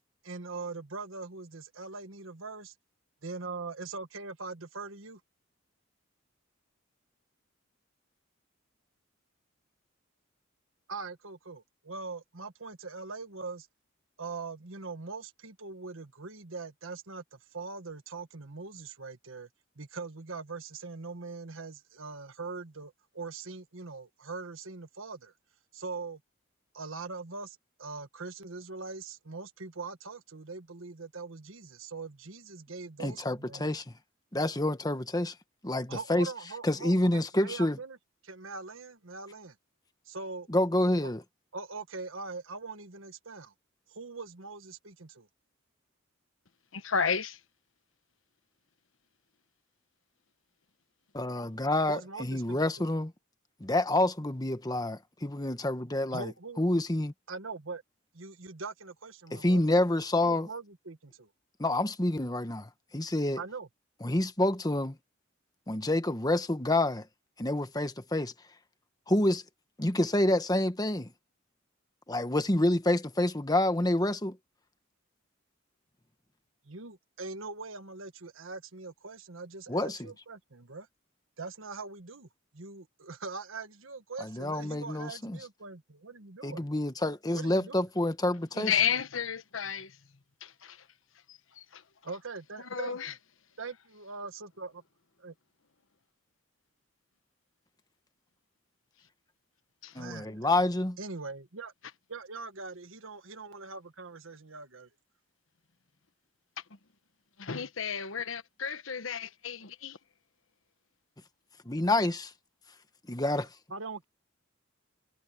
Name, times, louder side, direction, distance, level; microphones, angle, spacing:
voice 1, 0.2-2.7 3.2-5.2 10.9-13.7 14.2-19.5 19.8-25.3 25.7-26.2 26.7-33.8 35.9-38.0 38.2-39.5 40.0-40.5 41.0-41.1 41.5-43.5 43.9-45.3 51.9-52.9 56.1-56.7 57.3-57.8 58.1-59.6 60.2-61.3 63.4-63.7 76.6-80.9 81.4-86.6 87.3-87.8 92.0-93.2 93.6-94.8 95.2-95.3 99.9-100.5 101.0-101.7 102.1-104.9 113.7-114.0, right 4 dB, 75° right, 1.5 m, -42 dB
voice 2, 33.0-33.9 34.3-35.3 35.6-36.3 36.6-37.8 40.5-41.2 51.1-53.1 53.6-56.3 56.6-57.1 59.3-60.5 61.6-63.4 64.0-65.0 65.7-67.1 67.4-68.3 69.1-69.4 69.8-71.1 72.1-74.4 79.7-80.1 84.2-85.4 86.4-88.7 99.9-101.0 111.6-112.3 113.1-113.5, left 1 dB, 20° left, 1.2 m, -28 dB
voice 3, 46.7-47.4 88.5-90.0 90.4-90.9 91.3-91.8 92.6-93.1 99.8-100.0 106.6-106.7 107.4-110.0, left 7 dB, 70° left, 1.2 m, -32 dB
head